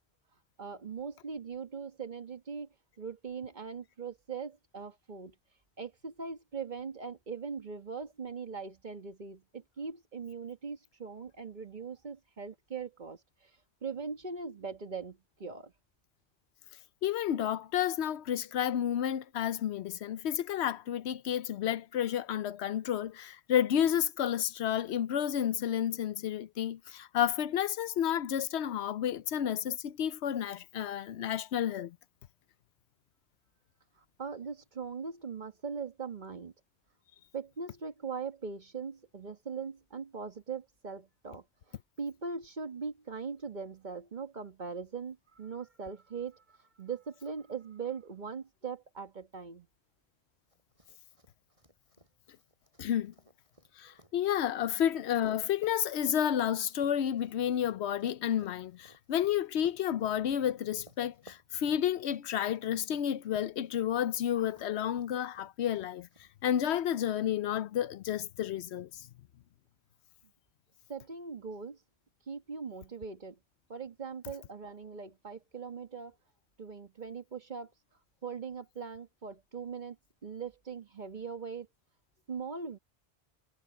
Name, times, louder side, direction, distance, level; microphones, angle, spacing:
voice 1, 0.6-2.7 3.0-5.3 5.8-13.5 13.8-15.7 34.2-36.5 37.3-49.7 53.9-54.0 70.9-71.8 72.3-73.4 73.7-76.1 76.6-77.7 78.2-80.0 80.2-81.7 82.3-82.8, right 5 dB, 45° right, 1.4 m, -40 dB
voice 2, 17.0-32.0 52.8-53.1 53.8-66.1 66.4-68.9, left 10 dB, 85° left, 0.9 m, -31 dB
sound 1, 50.5-67.2 67.5-68.2, right 1 dB, 30° right, 6.2 m, -61 dB
omnidirectional pair, 1.1 m